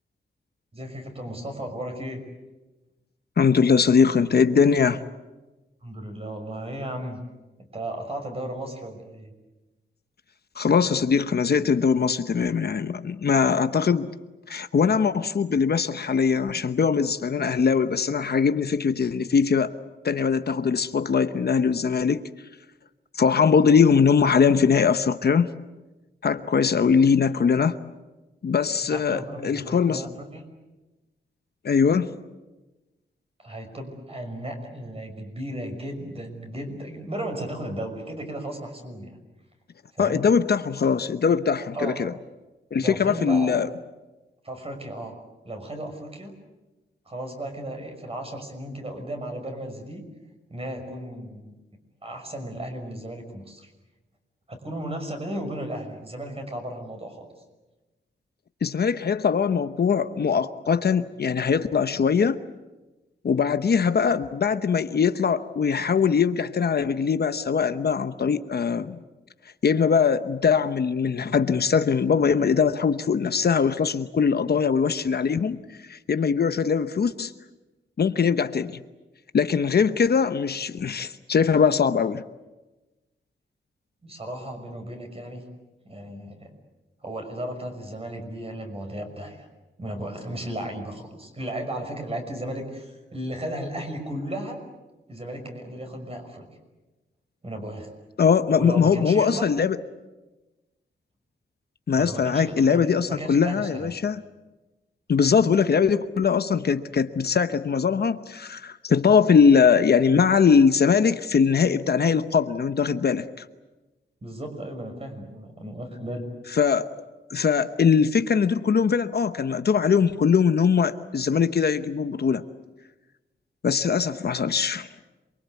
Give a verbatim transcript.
ازيك يا كابتن مصطفى، اخبارك ايه؟ الحمد لله صديقي، انت ايه الدنيا؟ الحمد لله. والله ايه يا عم، انت قطعت دوري مصر ولا ايه؟ خلاص يا صديقي، انا زهقت من الدوري المصري تماما. يعني ما, ما اعتقد. هو انا مبسوط باللي بيحصل حاليا عشان بيراميدز، مع إن انا اهلاوي، بس انا عاجبني فكره ان في فرق تانية بدات تاخد السبوت لايت من الاهلي والزمالك. فرحان برضه ليهم ان هم حاليا في نهائي افريقيا. حاجه كويسه قوي لينا كلنا. بس عارف لو آه، بيراميدز الكل خد نهائي مس... افريقيا ايوه. هتبقى نقله كبيره جدا جدا. بيراميدز هتاخد الدوري كده كده، خلاص محسوم يعني. اه، فاهم؟ الدوري بتاعهم خلاص، الدوري بتاعهم كده اه. كده. لو الفكره بقى في خدوا ال... بقى في افريقيا، اه لو خدوا افريقيا خلاص بقى كده، ايه في العشر سنين كده قدام على بيراميدز دي انها تكون احسن من الاهلي ومن الزمالك في مصر. هتكون المنافسه بيني وبين الاهلي، الزمالك هيطلع بره الموضوع خالص. الزمالك هيطلع بقى الموضوع مؤقتا، يعني هيطلع شويه. وبعديها بقى بعد ما يطلع ويحاول يرجع تاني على رجليه بقى، سواء بقى عن طريق آه، يا اما بقى دعم من حد مستثمر من بره، يا اما الاداره تحاول تفوق لنفسها ويخلصوا من كل القضايا والوش اللي عليهم، يا اما يبيعوا شويه لعيبه بفلوس. ممكن يرجع تاني. لكن غير كده مش شايفها بقى صعب قوي. بصراحة بيني وبينك يعني يعني هو الإدارة بتاعت الزمالك دي هي اللي مودية في داهية. ما بقى مش اللعيبة خالص، اللعيبة على فكرة لعيبة الزمالك اللي خدها الأهلي كلها، الزمالك كان يقدر ياخد بيها أفريقيا. وأنا بقول اه، ما ولو ما ما هو ما كانش هو اصلا يقدر، اللعبه. ما ولو ما يصفى كانش معاك يقدر اللعبه دي ما اصلا كانش الأهلي كلها يا ساهم. باشا. بالظبط، بقول لك اللعبه دي كلها اصلا كانت كانت بتساعد، كانت معظمها في الطرف ال- يعني مع الزمالك في النهائي بتاع نهائي القرن، لو انت واخد بالك. بالظبط، أيوه أنا فاهم، أنا واخد بالي. ف فالفكره ان دول كلهم فعلا اه كان مكتوب عليهم كلهم ان هم الزمالك كده يجيبوا بطوله. بس للاسف ما حصلش.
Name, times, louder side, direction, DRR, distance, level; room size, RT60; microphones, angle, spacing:
voice 1, 0.7-2.2 5.8-7.2 7.7-9.3 28.9-30.4 33.4-39.2 39.9-40.3 41.7-42.0 42.8-43.6 44.4-45.1 45.4-46.3 47.1-50.0 50.5-51.5 52.0-53.7 54.5-57.3 84.0-85.4 85.8-86.5 87.0-89.5 89.8-94.6 95.1-96.5 97.4-97.9 98.6-99.5 102.0-103.9 114.2-116.2, right 1 dB, 30° right, 4 dB, 6.0 m, -35 dB
voice 2, 3.4-5.0 10.6-14.1 14.5-19.7 20.0-22.2 23.1-25.5 26.2-27.8 28.4-30.0 31.6-32.1 40.0-42.1 42.7-43.7 58.6-62.4 63.2-69.0 69.6-75.6 75.8-77.3 78.0-78.8 79.3-82.2 98.2-99.8 101.9-104.2 105.1-113.4 116.6-116.9 117.3-122.4 123.6-124.9, left 6 dB, 55° left, 10 dB, 0.9 m, -21 dB
28.0 x 23.0 x 8.3 m, 1.1 s
wide cardioid pair, 130°, 19 cm